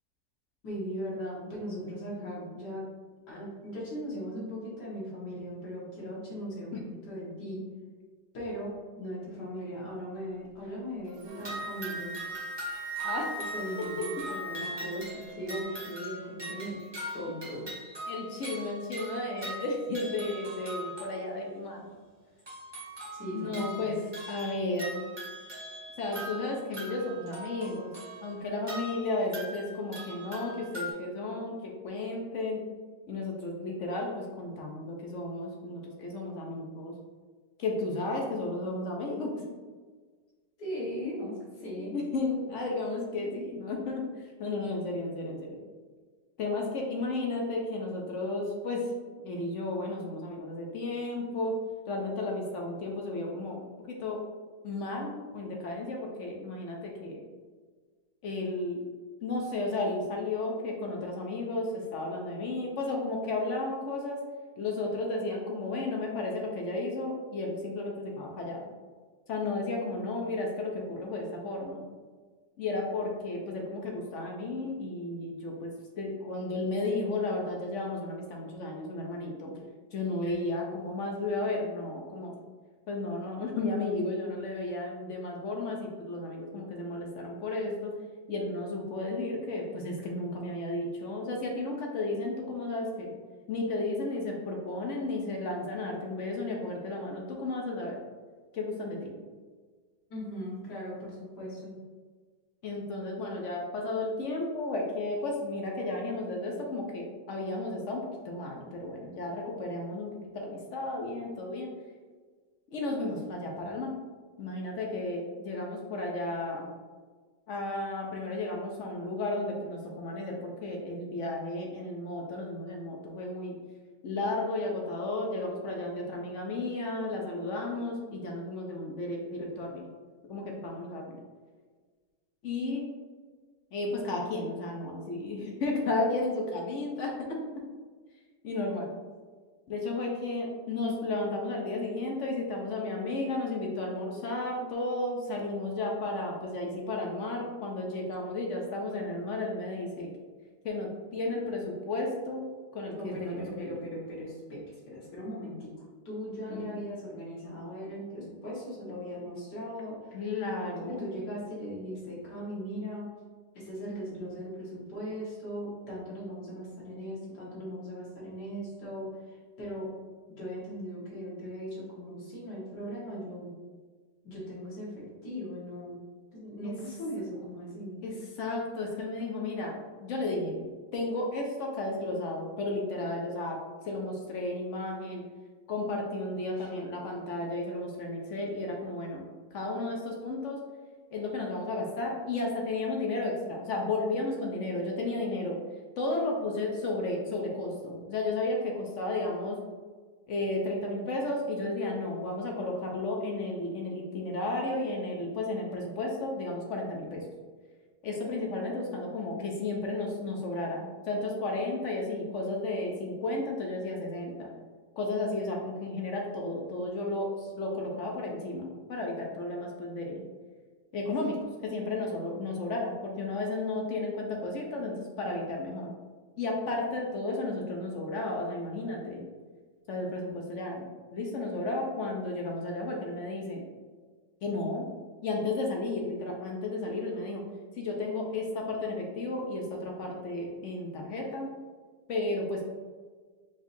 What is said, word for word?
Baby, ¿verdad? Pues nosotros acá ya, ah, ya chismoseamos un poquito de mi familia, pero quiero chismosear un poquito de ti, pero no de tu familia. Háblame, háblame de la familia. Ah, Cuéntame, cuéntame una cosa, qué o qué, cuéntame todo. el chisme, el chisme de, de, de, de por allá del mar. Sí, sí, sí, No, sí. pues, a ver, o sea, tú sabes que ellos somos amigos, aunque la familia a veces es como que no, que ustedes qué son, que cuenten, y nosotros literal, pues contamos lo que somos, nosotros que somos amigos, que tú sabes que solo somos amigos. Sí, vamos que sí. Ah, digamos que sí, ¿no? No, no, no, en serio, en serio, en serio. Temas que imagínate que nosotros, pues, él y yo, bueno, somos amigos hace tiempo, realmente la amistad un tiempo se vio como un poquito mal o en decadencia, porque imagínate que él, no sé, o sea, él salió que con otros amigos estaba hablando de mí, pues, o como que hablaba cosas, los otros decían como, ve, no me parece lo que ella hizo, y él simplemente se quedaba callado. O sea, no decía como, no, mira, es que lo que ocurre fue de esta forma. Y era porque, pues, él como que gustaba de mí y yo, pues, de- cuando él me dijo, la verdad, ya llevamos una amistad muchos años, un hermanito, yo no veía cómo más lo iba a ver, no, como, pues, no, no, no, mi amigo, yo no le veía de más formas y pues los amigos como que se molestaron por esto y él no supo decir que, pues, es que él nunca me había dicho, o sea, si a ti nunca te dicen, ¿tú cómo sabes que? Ni te dicen, ni se proponen, ni se lanzan a darte un beso, ni a cogerte la mano, ¿tú cómo vas a saber qué gustan de ti? Ujú, claro, por supuesto. Entonces, bueno, ya ha pasado el tiempo, fue que, pues mira que ya veníamos desde esto, como que habíamos estado un poquito mal, pero bueno, ya recuperamos un poquito la amistad, bien, todo bien, y nos fuimos allá para el mar. Imagínate que llegamos por allá, a, primero llegamos a un lugar donde pues, nos tocó amanecer porque el viaje en moto, nos fuimos en moto, fue muy largo y agotador. Llegamos por allá donde otra amiga mía, la saludamos y ya nos fuimos de, de- directo a dormir. Fue como que vámonos a dormir. Y eh, pues cada quien, o sea, no así, cada quien en su camita y normal. El hecho fue que nos levantamos al día siguiente, visitamos a mi amiga, nos invitó a almorzar, todo, salimos ya para, pues ya ahí sí para el mar. Cuando llegamos y ya estamos en el mar, él me dice que, que no tiene el presupuesto con el No, que pero, teníamos pero, que pero, ir. pero, pero, espera, espera, espera un momentico. ¿Tú ya le Ujú. habías organizado a él el presupuesto? ¿Se lo habías mostrado? ¿De pronto que tú Claro. llegaste y le dijiste, Cami, mira, este es el desglose del presupuesto, tanto nos vamos a gastar en esto, tanto nos vamos a gastar en esto, pero yo había entendido que él te había dicho como, sí, no hay problema, yo, yo tengo ese efectivo, no, pues, no pasó Es eso, como así. exacto, es que él me dijo, mira, yo le dije, tengo esto acá desglosado, pero literal, o sea, se lo mostré en imagen, compartí un día también la pantalla y se lo mostré en Excel y era como, bueno, cada uno de estos puntos es lo que nos vamos a gastar y hasta teníamos dinero extra, o sea, volvíamos con dinero, yo tenía dinero, todo lo puse sobre, sobre costo, o sea, yo sabía que costaba, digamos, eh, treinta mil pesos y yo decía, no, vamos a colocarlo en el, en el itinerario y en el, pues en el presupuesto, digamos, cuarenta mil pesos. Esto principalmente buscando como que siempre nos, nos sobrara. O sea, entonces cuarenta y así, cosas de cincuenta entonces yo decía sesenta cosas así, o sea, como que en general todo, todo yo lo, lo colocaba por encima para evitar problemas pues de económicos, que siempre nos, sobr- nos sobraran, porque uno a veces no tiene en cuenta cositas, entonces para evitar mejor. Y aparte de todo eso, a nosotros nos sobraba, o sea, imagínate, o sea, del presupuesto ya, listo, nos sobraba. Cuando llegamos allá fue que él me dice, que no. Y antes de salir, literal, antes de salir, él me dijo, sí, yo tengo esta parte en efectivo y esta otra parte en tarjeta, pero pues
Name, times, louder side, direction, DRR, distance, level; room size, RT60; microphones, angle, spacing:
voice 1, 0.6-2.9 3.3-7.6 8.3-12.2 13.5-17.7 23.1-23.9 40.6-41.9 100.1-101.8 152.9-160.2 160.9-163.1 163.5-169.9 170.3-173.5 174.2-176.0 176.3-178.0 186.6-186.7, equal, 75° left, -6 dB, 2.1 m, -38 dB
Wind instrument woodwind instrument, 11.1-15.0, right 3 dB, 70° right, 1.3 m, -39 dB
sound 1, 11.3-21.5 22.4-30.9, equal, 15° right, 1.4 m, -41 dB
voice 2, 18.1-21.9 23.3-24.0 24.3-25.0 26.0-27.9 28.2-32.6 33.1-36.9 37.6-39.6 41.8-45.6 46.4-48.9 49.2-51.5 51.9-53.6 53.9-54.2 54.6-57.2 58.2-58.8 59.2-64.2 64.6-68.7 69.3-71.8 72.6-79.5 79.9-82.4 82.9-87.9 88.3-93.1 93.5-98.0 98.5-99.2 102.6-111.7 112.7-113.9 114.4-116.7 117.5-123.5 124.0-129.9 130.3-131.2 132.4-132.9 133.7-137.6 138.4-138.9 139.7-150.1 150.6-153.7 156.5-156.8 160.1-161.1 176.6-176.8 178.0-180.7 180.9-183.6 183.8-185.2 185.7-189.2 189.5-190.6 191.1-195.6 196.0-199.6 200.3-207.2 208.0-214.5 215.0-220.2 220.9-221.4 221.6-225.9 226.4-229.2 229.9-230.9 231.1-233.6 234.4-234.9 235.2-237.4 237.8-241.5 242.1-242.6, left 2 dB, 60° left, 0 dB, 0.9 m, -33 dB
4.9 x 4.1 x 2.6 m, 1.5 s
omnidirectional pair, 1.8 m